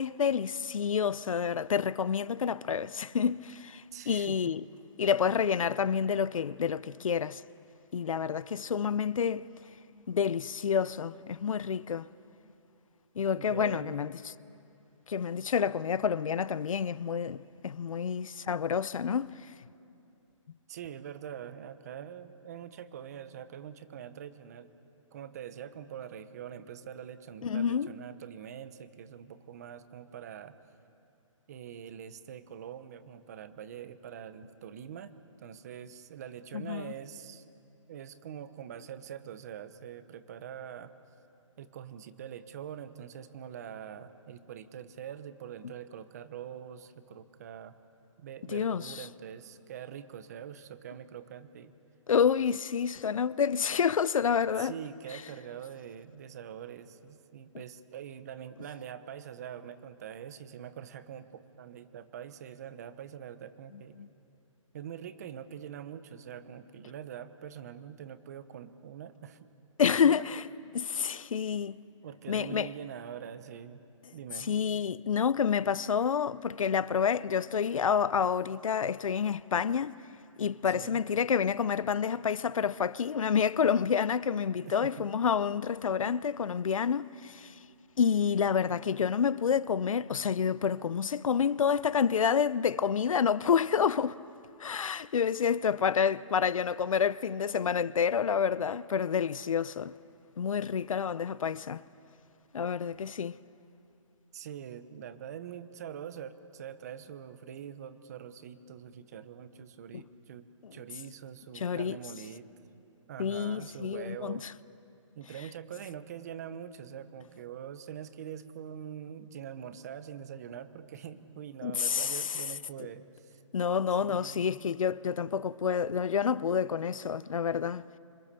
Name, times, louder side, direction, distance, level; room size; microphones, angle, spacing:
voice 1, 0.0-4.6 5.0-7.4 7.9-9.5 10.1-12.1 13.2-14.2 15.1-19.4 27.4-27.9 36.5-37.0 45.6-45.7 48.5-49.1 52.1-54.7 64.0-64.1 69.8-70.4 70.7-71.8 72.3-72.7 74.4-80.0 80.4-87.6 88.0-94.2 94.6-100.0 100.4-101.8 102.5-103.3 109.9-110.0 110.6-110.7 111.5-112.0 113.2-114.5 121.6-122.4 123.5-127.8, left 7 dB, 80° left, 0.7 m, -29 dB
voice 2, 3.9-4.6 13.4-14.0 20.7-24.7 25.1-30.5 31.5-37.4 37.9-40.9 41.6-47.8 48.2-51.7 54.6-64.0 64.7-69.5 70.0-70.3 72.0-73.8 74.1-74.6 80.7-81.0 84.6-85.1 104.3-110.5 110.7-112.5 113.1-114.4 115.2-123.4 124.0-124.7, right 9 dB, 30° right, 1.0 m, -44 dB
26.5 x 25.5 x 6.9 m
hypercardioid pair, 170°, 17 cm